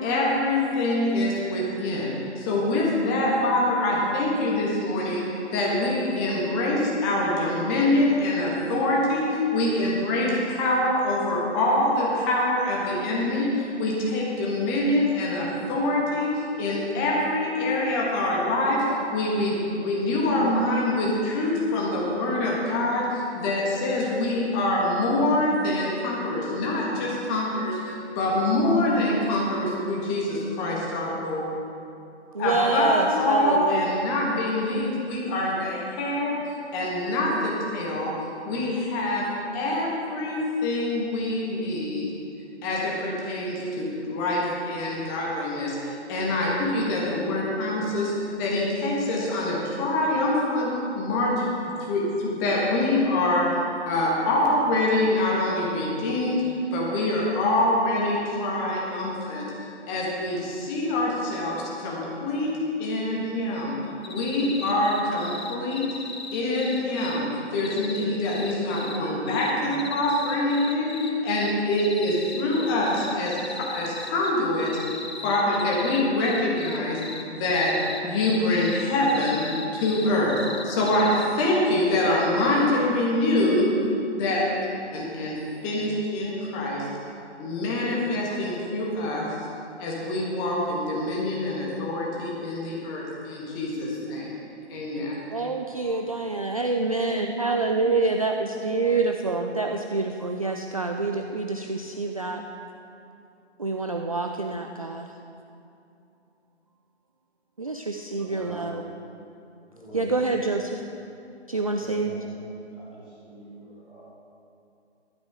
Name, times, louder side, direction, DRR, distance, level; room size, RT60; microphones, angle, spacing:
voice 1, 0.0-18.8 19.1-31.5 32.4-36.3 36.7-38.1 38.4-42.1 42.6-50.7 50.9-51.5 51.9-53.6 53.9-56.5 56.7-59.4 59.9-63.8 64.1-65.9 66.3-74.7 75.2-77.0 77.3-79.4 79.7-80.4 80.6-83.8 84.2-84.5 84.9-86.9 87.4-89.3 89.8-94.3 94.7-95.2, left 1 dB, 15° left, -4 dB, 1.9 m, -25 dB
voice 2, 32.3-34.0 61.6-61.7 95.3-102.4 103.6-105.1 107.6-108.9 109.9-110.8 111.5-112.1, right 3 dB, 30° right, 3 dB, 0.4 m, -27 dB
frogs and cicadas near pond, 64.0-67.2 67.6-69.0 69.3-74.3 74.6-81.3, left 4 dB, 65° left, 1.3 m, -37 dB
voice 3, 108.2-108.8 109.7-110.3 111.8-112.3 112.7-114.1, right 2 dB, ahead, -12 dB, 1.0 m, -43 dB
13.5 x 12.0 x 3.8 m, 2.7 s
figure-of-eight pair, 140°, 35 cm